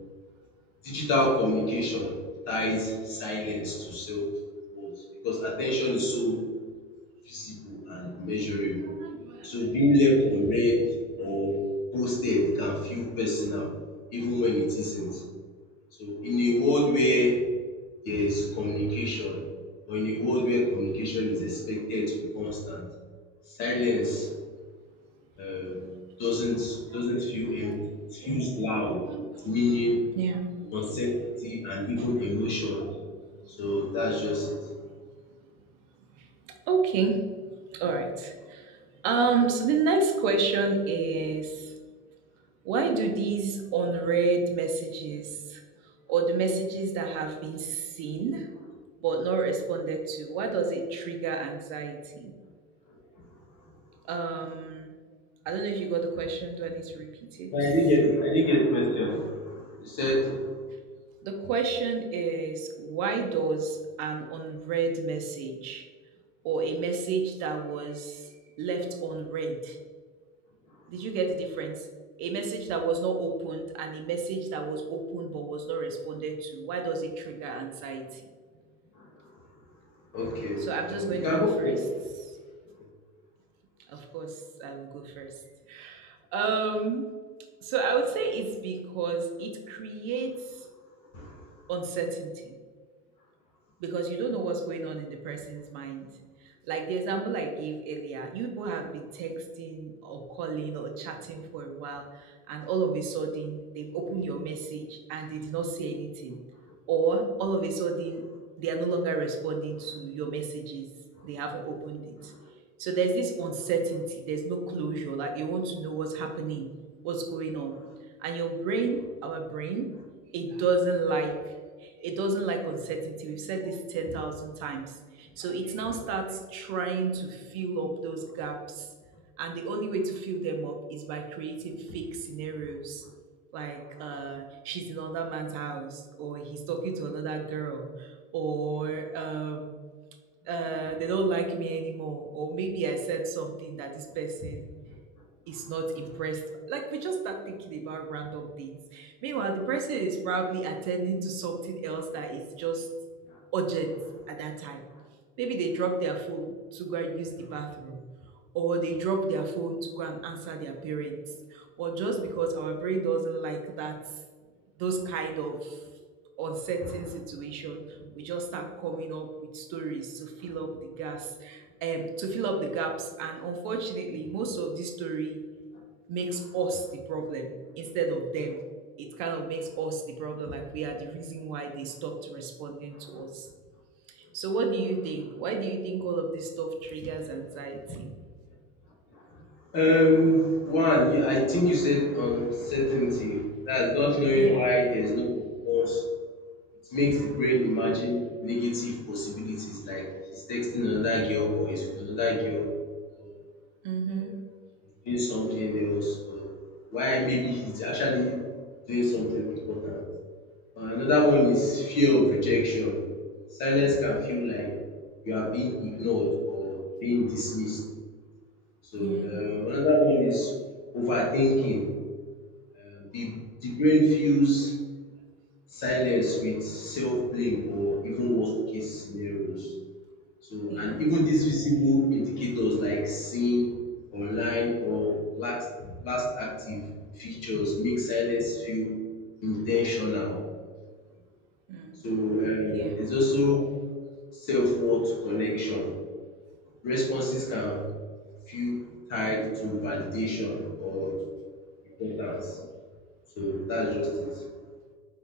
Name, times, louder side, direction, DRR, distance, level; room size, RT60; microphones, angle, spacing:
voice 1, 0.8-2.1 2.5-4.3 4.7-4.9 5.2-6.4 7.3-8.9 9.4-11.6 11.9-13.7 14.1-15.2 16.0-17.4 18.0-19.4 19.9-22.9 23.5-24.3 25.4-25.8 26.2-27.8 28.1-29.0 29.4-30.0 30.7-31.1 31.4-32.8 33.5-34.6 57.5-60.5 78.9-79.1 80.1-81.7 82.8-82.9 91.1-91.3 145.5-145.6 153.3-153.4 189.3-189.4 189.7-196.0 196.9-200.0 200.3-202.7 203.2-203.3 205.0-206.5 206.9-208.4 208.9-210.0 210.8-213.0 213.5-214.7 215.2-217.8 218.9-220.5 220.9-221.9 222.8-224.7 225.7-229.7 230.5-233.7 234.1-235.7 236.0-236.8 237.2-238.9 239.4-240.4 242.0-243.6 244.3-245.9 246.8-247.8 248.5-248.8 249.1-251.2 252.0-252.6 253.4-254.4, left 1 dB, 45° left, -2 dB, 1.1 m, -26 dB
voice 2, 8.8-9.5 26.9-27.7 28.2-28.6 29.0-29.5 30.1-31.0 32.0-32.1 33.5-33.6 34.8-34.9 36.2-37.2 37.5-41.7 42.6-48.5 49.0-52.3 54.1-54.9 55.5-57.5 61.2-65.9 66.4-69.8 70.9-71.9 72.2-78.2 80.6-81.8 82.2-82.4 83.9-85.3 85.7-87.1 87.6-90.7 91.7-92.5 93.8-96.1 96.4-106.4 106.9-108.2 108.6-110.9 111.2-112.3 112.8-116.7 117.0-117.7 118.2-119.9 120.3-128.9 129.4-133.0 133.5-139.8 140.5-144.6 145.5-146.4 146.7-152.9 153.5-154.0 154.3-154.8 155.4-158.0 158.5-161.2 161.5-164.0 164.8-165.8 166.4-175.4 176.1-177.5 177.8-178.6 179.0-183.5 184.1-188.1 194.3-194.8 203.8-204.3 219.0-219.4 230.7-231.0 241.7-242.0 242.7-243.0 251.2-251.4, right 4 dB, 60° right, 4 dB, 0.5 m, -31 dB
4.7 x 2.7 x 3.5 m, 1.5 s
cardioid pair, 170°, 21 cm